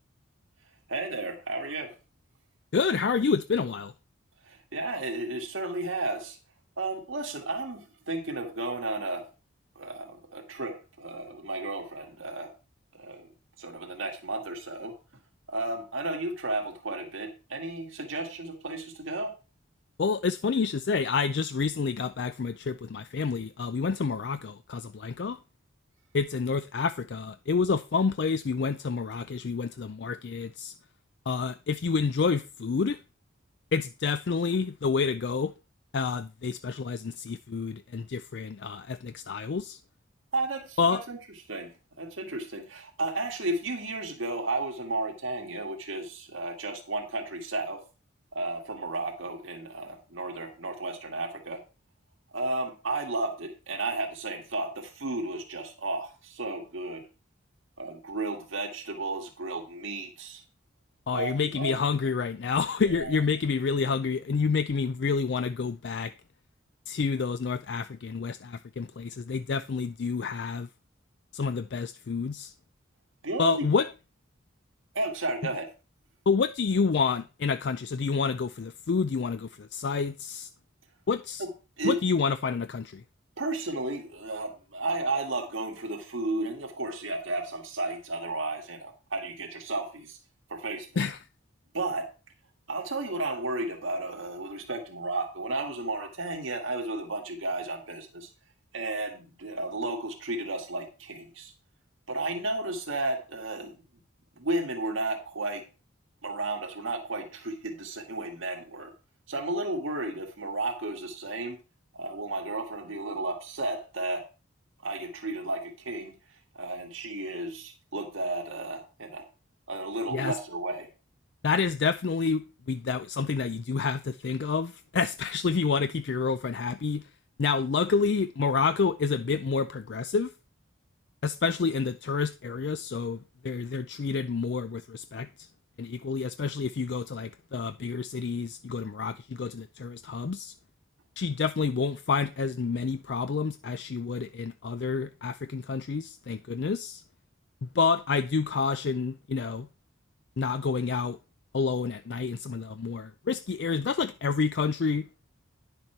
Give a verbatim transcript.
Hey there, how are you? Good. How are you? It's been a while. Yeah, it, it certainly has. Um, listen, I'm thinking of going on a uh, a trip uh, with my girlfriend, uh, uh, sort of in the next month or so. Um, I know you've traveled quite a bit. Any suggestions of places to go? Well, it's funny you should say. I just recently got back from a trip with my family. Uh, we went to Morocco, Casablanca. It's in North Africa. It was a fun place. We went to Marrakesh. We went to the markets. Uh, if you enjoy food, it's definitely the way to go. Uh, they specialize in seafood and different uh, ethnic styles. Ah, that's But that's interesting. That's interesting. Uh, actually, a few years ago, I was in Mauritania, which is uh, just one country south uh, from Morocco in uh, northern northwestern Africa. Um, I loved it, and I had the same thought. The food was just oh so good. Uh, grilled vegetables, grilled meats. Oh, you're Oh, making me oh, hungry right now. you're you're making me really hungry, and you're making me really want to go back to those North African, West African places. They definitely do have some of the best foods. the only But thing. what Oh, sorry. Go ahead. but what do you want in a country? So do you want to go for the food? Do you want to go for the sights? What's what do It, you want to find in a country? Personally, uh, I, I love going for the food, and of course, you have to have some sights. Otherwise, you know, how do you get your selfies for Facebook? But I'll tell you what I'm worried about uh, with respect to Morocco. When I was in Mauritania, I was with a bunch of guys on business, and you know, the locals treated us like kings. But I noticed that uh, women were not quite around us, were not quite treated the same way men were. So I'm a little worried if Morocco is the same. Uh, will my girlfriend be a little upset that I get treated like a king, uh, and she is looked at, uh, you know, in a little Yes, lesser way? that is definitely we that something that you do have to think of, especially if you want to keep your girlfriend happy. Now, luckily, Morocco is a bit more progressive, especially in the tourist areas, so they're they're treated more with respect and equally, especially if you go to like the bigger cities, you go to Marrakech, you go to the tourist hubs. She definitely won't find as many problems as she would in other African countries, thank goodness. But I do caution, you know, not going out alone at night in some of the more risky areas. That's like every country,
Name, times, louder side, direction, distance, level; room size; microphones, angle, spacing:
voice 1, 0.9-1.9 4.4-6.4 6.8-9.3 9.8-12.5 12.9-13.3 13.6-15.0 15.5-19.3 40.3-41.2 41.5-47.8 48.3-51.6 52.3-57.1 57.8-60.4 61.1-61.7 62.9-63.2 73.2-73.7 74.9-75.7 81.4-81.5 81.8-82.0 83.4-90.2 90.5-91.1 91.7-92.1 92.7-98.3 98.7-101.5 102.1-103.8 104.4-105.7 106.2-108.9 109.3-111.6 111.9-114.2 114.8-116.1 116.6-119.3 119.7-120.9, right 2 dB, 80° right, 1.8 m, -33 dB
voice 2, 2.7-3.9 20.0-25.4 26.1-30.7 31.3-33.0 33.7-35.5 35.9-39.8 40.8-41.0 61.1-66.1 66.9-70.7 71.3-72.5 73.4-73.9 76.3-80.5 81.1-81.5 81.8-83.0 91.0-91.2 120.1-120.3 121.4-127.0 127.4-130.3 131.2-135.5 135.8-140.5 141.2-147.0 147.6-149.7 150.4-151.2 151.5-155.1, left 5 dB, 55° left, 0.4 m, -28 dB
10.5 x 6.8 x 4.4 m
head